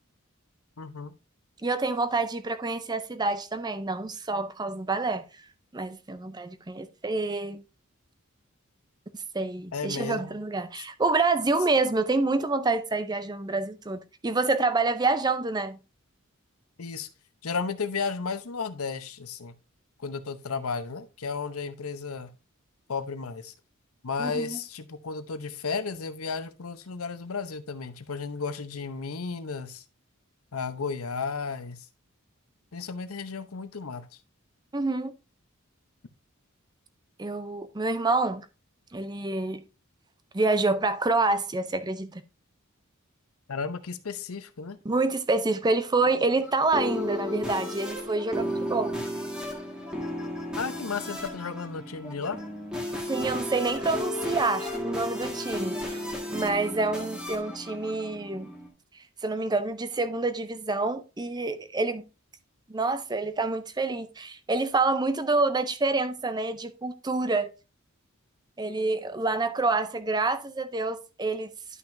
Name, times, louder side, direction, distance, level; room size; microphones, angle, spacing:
voice 1, 0.8-1.1 9.7-10.4 16.8-17.1 17.4-19.5 20.0-22.3 22.9-23.5 24.0-29.8 30.5-31.9 32.7-34.1 43.5-44.8 50.6-52.4, left 5 dB, 85° left, 0.8 m, -33 dB
voice 2, 1.6-5.2 5.7-7.6 9.3-15.8 24.2-24.6 34.7-35.1 37.2-38.5 38.9-39.6 40.3-42.2 44.8-49.0 53.1-56.0 56.3-58.5 59.2-62.0 62.7-67.5 68.6-71.5, right 3 dB, 20° right, 0.5 m, -27 dB
sound 1, 46.0-58.7, left 1 dB, 5° right, 1.7 m, -34 dB
11.0 x 5.8 x 2.6 m
head